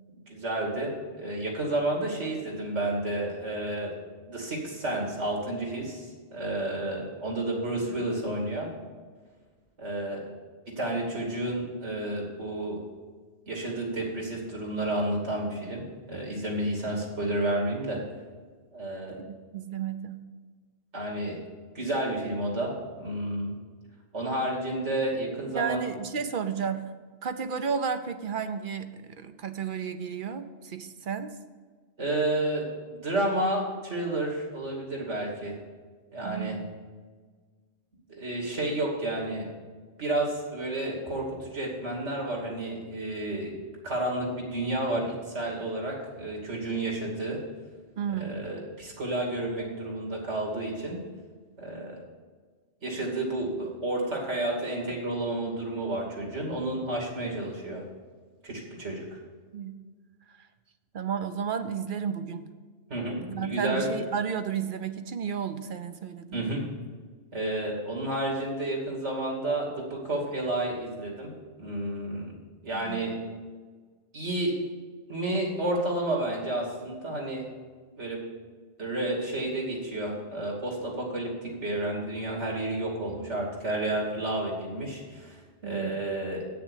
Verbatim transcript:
Güzeldi. Eee, yakın zamanda şey izledim ben de, eee, The Sixth Sense, Altıncı His. Eee, onda da Bruce Willis oynuyor. Eee, bir tane çocuğun eee, bu yaşadığı depresif durumları anlatan bir film. Eee, izlemediysen spoiler vermeyeyim de. Eee, İzlemedim. Yani güzel bir film o da. Hmm. Onun haricinde yakın Yani bir zaman şey soracağım. Kategori olarak peki hangi e, kategoriye giriyor? Sixth Sense? eee, drama, thriller olabilir belki. Yani Hmm. e, şey yok yani. Biraz böyle korkutucu etmenler var. Hani e, karanlık bir dünya var içsel olarak e, çocuğun yaşadığı. E, Hmm. Psikoloğa görünmek durumunda kaldığı için e, yaşadığı bu ortak hayata entegre olamama durumu var çocuğun. Onu aşmaya çalışıyor. Küçük bir çocuk. Tamam, o zaman izlerim bugün. Hı hı. Zaten bir şey Güzel. arıyordur izlemek için, iyi oldu senin Hı söylediğin. hı. Ee, onun haricinde yakın zamanda The Book of Eli izledim. Hmm, yani iyi mi ortalama bence aslında. Hani böyle re- şeyde geçiyor. E, post apokaliptik bir evren. Dünya her yeri yok olmuş artık. Her yer lav edilmiş. Hmm. Ee,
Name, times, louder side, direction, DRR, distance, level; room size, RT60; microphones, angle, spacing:
voice 1, 0.3-3.9 4.3-8.7 9.8-10.2 10.7-12.8 13.5-18.0 18.7-19.2 20.9-21.3 21.7-23.5 24.1-25.9 32.0-35.6 36.1-36.6 38.1-39.5 40.0-43.6 43.8-47.4 48.1-51.0 51.6-51.9 52.8-57.8 58.4-59.2 62.9-63.9 66.3-66.6 67.3-71.3 71.6-72.3 72.6-73.1 74.1-74.6 75.1-77.5 78.0-78.2 78.8-85.4 85.6-86.4, right 1 dB, 80° right, -1 dB, 3.0 m, -31 dB
voice 2, 19.1-20.3 25.5-26.9 27.2-31.4 36.2-36.7 48.0-48.4 59.5-59.8 60.3-60.5 60.9-62.5 63.2-66.5 72.7-73.1 85.6-86.0, right 7 dB, 55° right, 8 dB, 0.7 m, -33 dB
8.4 x 6.8 x 8.1 m, 1.5 s
omnidirectional pair, 1.2 m